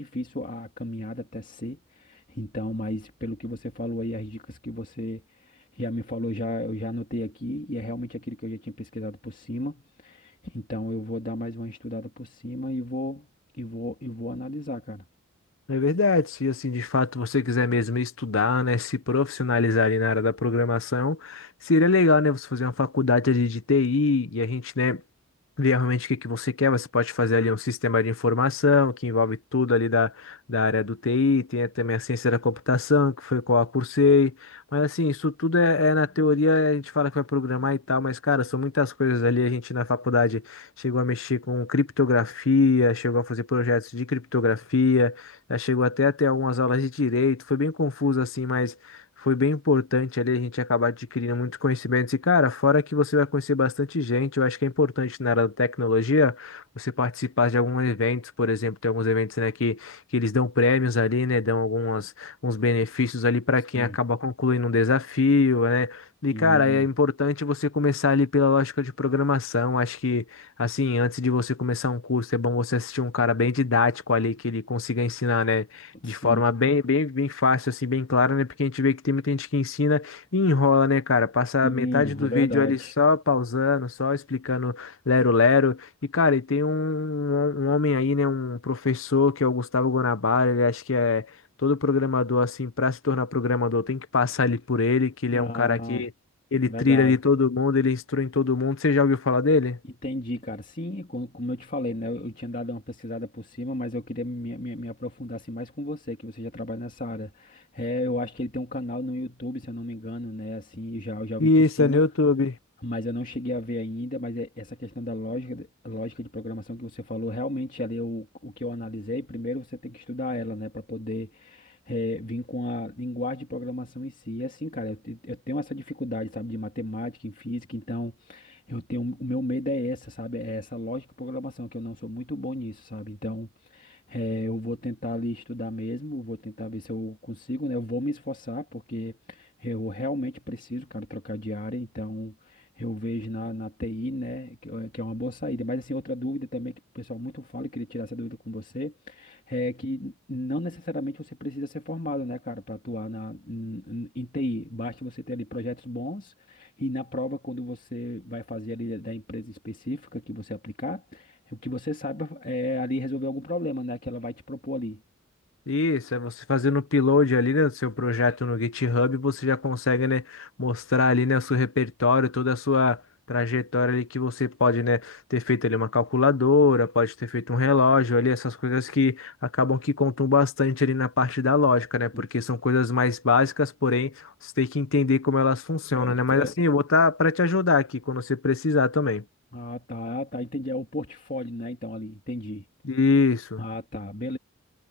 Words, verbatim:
difícil a caminhada até ser. Então, mas pelo que você falou aí, as dicas que você já me falou, já, eu já anotei aqui, e é realmente aquilo que eu já tinha pesquisado por cima. Então eu vou dar mais uma estudada por cima e vou, e vou, e vou analisar, cara. É verdade, se assim de fato você quiser mesmo estudar, né, se profissionalizar ali na área da programação, seria legal, né, você fazer uma faculdade ali de T I e a gente, né, ver realmente o que que você quer. Você pode fazer ali um sistema de informação que envolve tudo ali da, da área do T I, tem também a ciência da computação, que foi qual eu cursei, mas assim, isso tudo é, é na teoria, a gente fala que vai programar e tal, mas cara, são muitas coisas ali. A gente na faculdade chegou a mexer com criptografia, chegou a fazer projetos de criptografia, já chegou até a ter algumas aulas de direito, foi bem confuso assim, mas foi bem importante ali a gente acabar adquirindo muitos conhecimentos. E, cara, fora que você vai conhecer bastante gente, eu acho que é importante na área da tecnologia você participar de alguns eventos, por exemplo, tem alguns eventos, né, que, que eles dão prêmios ali, né, dão algumas, alguns benefícios ali para quem Sim. acaba concluindo um desafio, né? E, cara, é Uhum. importante você começar ali pela lógica de programação. Acho que, assim, antes de você começar um curso, é bom você assistir um cara bem didático ali, que ele consiga ensinar, né, de Sim. forma bem, bem, bem fácil, assim, bem clara, né? Porque a gente vê que tem muita gente que ensina e enrola, né, cara? Passa metade Sim, do vídeo ali verdade. só pausando, só explicando lero-lero. E, cara, e tem um, um um homem aí, né, um professor que é o Gustavo Guanabara, ele acho que é todo programador, assim, para se tornar programador tem que passar ali por ele, que ele é um cara Ah, que ele trilha ali legal. todo mundo, ele instrui em todo mundo. Você já ouviu falar dele? Entendi, cara. Sim, como, como eu te falei, né? Eu tinha dado uma pesquisada por cima, mas eu queria me, me, me aprofundar assim, mais com você, que você já trabalha nessa área. É, eu acho que ele tem um canal no YouTube, se eu não me engano, né? Assim, eu já, eu já ouvi por Isso, é no cima, YouTube. mas eu não cheguei a ver ainda. Mas é- essa questão da lógica, lógica de programação que você falou, realmente ali o, o que eu analisei, primeiro você tem que estudar ela, né? Para poder é, vir com a linguagem de programação em si. E assim, cara, eu, te- eu tenho essa dificuldade, sabe, de matemática e física, então eu tenho, o meu medo é essa, sabe? É essa lógica de programação, que eu não sou muito bom nisso, sabe? Então, é, eu vou tentar ali estudar mesmo, vou tentar ver se eu consigo, né? Eu vou me esforçar, porque eu realmente preciso, cara, trocar de área, então eu vejo na, na T I, né, que, é- que é uma boa saída. Mas assim, outra dúvida também que o pessoal muito fala, eu queria tirar essa dúvida com você, é que não necessariamente você precisa ser formado, né, cara, para atuar na, em, em T I. Basta você ter ali projetos bons e na prova, quando você vai fazer ali da empresa específica que você aplicar, o que você saiba é ali resolver algum problema, né, que ela vai te propor ali. Isso, é você fazendo o upload ali, né, do seu projeto no GitHub, você já consegue, né, mostrar ali, né, o seu repertório, toda a sua trajetória ali que você pode, né, ter feito ali uma calculadora, pode ter feito um relógio ali, essas coisas que acabam que contam bastante ali na parte da lógica, né, porque são coisas mais básicas, porém você tem que entender como elas funcionam, né, mas assim, eu vou estar para te ajudar aqui quando você precisar também. Ah, tá, tá, entendi. É o portfólio, né, então ali, entendi. Isso. Ah, tá, beleza.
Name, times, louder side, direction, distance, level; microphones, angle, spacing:
voice 1, 0.0-13.3 13.6-15.0 63.8-64.0 66.3-66.9 76.0-76.4 81.6-82.9 95.3-96.1 96.7-97.2 100.0-112.0 112.8-165.0 182.1-182.2 185.9-186.5 189.5-192.7 193.6-194.4, left 1 dB, 40° left, 2.5 m, -33 dB
voice 2, 15.7-25.0 25.6-91.3 91.6-96.1 96.5-99.8 111.4-112.6 165.7-173.0 173.3-189.2 192.8-193.6, left 4 dB, 70° left, 0.8 m, -23 dB
head